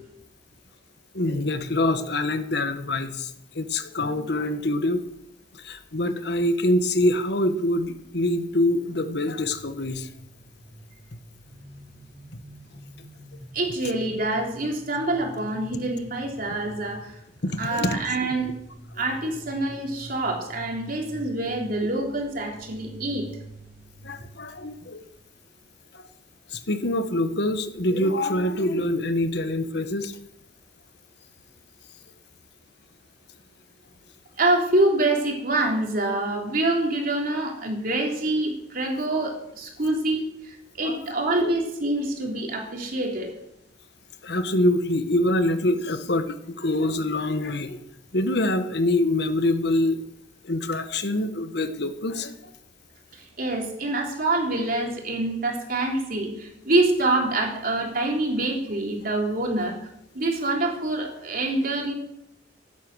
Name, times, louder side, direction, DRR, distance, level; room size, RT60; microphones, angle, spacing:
voice 1, 1.1-3.3 3.5-5.0 5.5-10.1 17.4-18.0 24.0-25.0 25.9-26.0 26.5-30.1 40.8-41.1 41.4-41.5 44.2-47.8 48.1-50.0 50.4-52.3, left 1 dB, 65° left, 9 dB, 1.3 m, -25 dB
sound 1, 9.4-25.3, right 1 dB, 25° right, 1.9 m, -46 dB
voice 2, 13.5-17.2 17.6-18.5 19.0-23.3 34.4-43.3 53.1-59.8 60.1-61.9, right 2 dB, 50° right, 1 dB, 3.6 m, -26 dB
15.5 x 11.5 x 6.3 m, 0.81 s
head